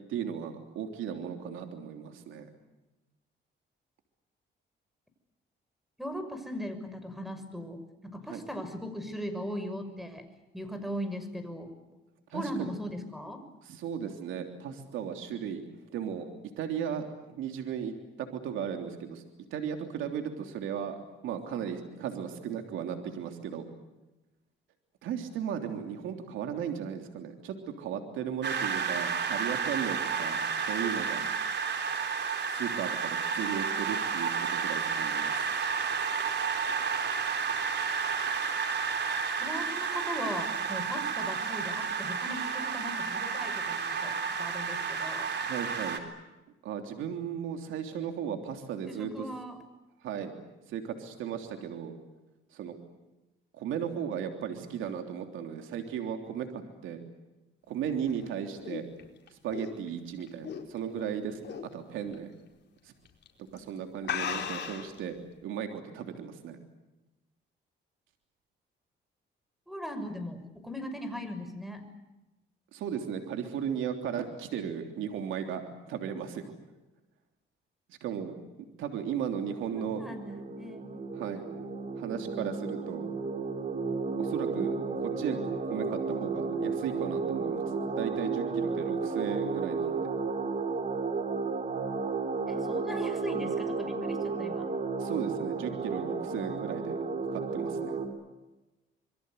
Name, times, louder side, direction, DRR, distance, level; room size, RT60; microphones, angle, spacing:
voice 1, 0.1-2.5 8.3-8.4 12.3-12.7 13.6-16.3 16.6-19.2 19.5-21.0 21.2-23.6 25.0-31.2 32.5-35.4 45.3-46.0 46.6-49.3 50.0-50.3 50.7-52.0 52.5-52.7 53.5-57.0 57.7-58.9 59.3-62.3 62.8-62.9 63.5-65.1 65.4-66.6 72.7-76.5 77.9-78.3 78.8-80.0 81.1-81.5 82.0-83.1 84.2-84.7 85.0-85.4 85.7-87.7 88.0-90.0 95.0-97.0 97.3-98.0, right 8 dB, 90° right, 5 dB, 3.3 m, -36 dB
voice 2, 6.0-10.3 10.5-11.7 12.3-13.5 39.4-45.3 48.9-49.6 69.7-71.9 79.7-80.9 92.5-94.7, equal, ahead, 9 dB, 6.2 m, -39 dB
sound 1, 28.4-46.0, right 6 dB, 60° right, 4.0 m, -31 dB
sound 2, 57.9-61.0 61.4-61.7 62.1-62.2 63.0-63.3 63.6-63.7 64.0-65.0, left 8 dB, 60° left, 4.6 m, -36 dB
sound 3, 79.6-98.1, right 4 dB, 40° right, 5.8 m, -33 dB
27.0 x 23.0 x 8.1 m, 1.0 s
cardioid pair, 90°, 20 cm